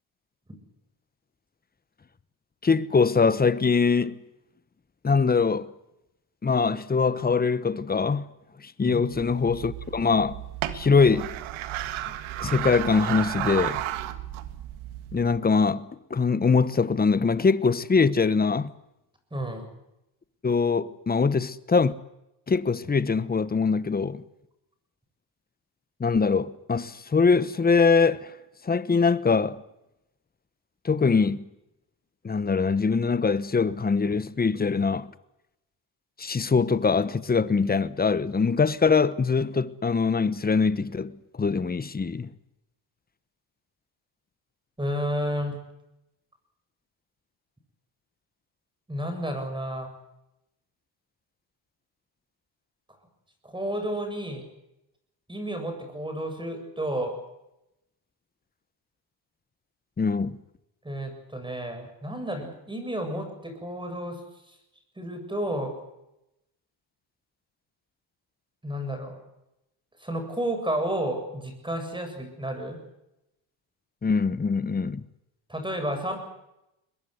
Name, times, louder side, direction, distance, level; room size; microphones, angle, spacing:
voice 1, 2.6-4.2 5.0-5.7 6.4-8.3 8.6-10.4 10.7-11.3 12.4-13.8 15.1-18.7 20.4-21.9 22.5-24.2 26.0-28.3 28.6-29.6 30.8-31.5 32.2-35.1 36.2-42.3 60.0-60.4 74.0-75.0, left 5 dB, 20° left, 1.1 m, -23 dB
sound 1, 9.1-15.4, right 13 dB, 75° right, 1.9 m, -33 dB
voice 2, 19.3-19.6 44.8-45.6 48.9-49.9 53.4-54.4 55.3-57.1 60.8-64.2 64.5-64.6 65.0-65.7 68.6-69.2 70.0-72.8 75.5-76.2, right 1 dB, 10° right, 7.2 m, -31 dB
22.5 x 21.0 x 8.2 m
cardioid pair, 95°, 49 cm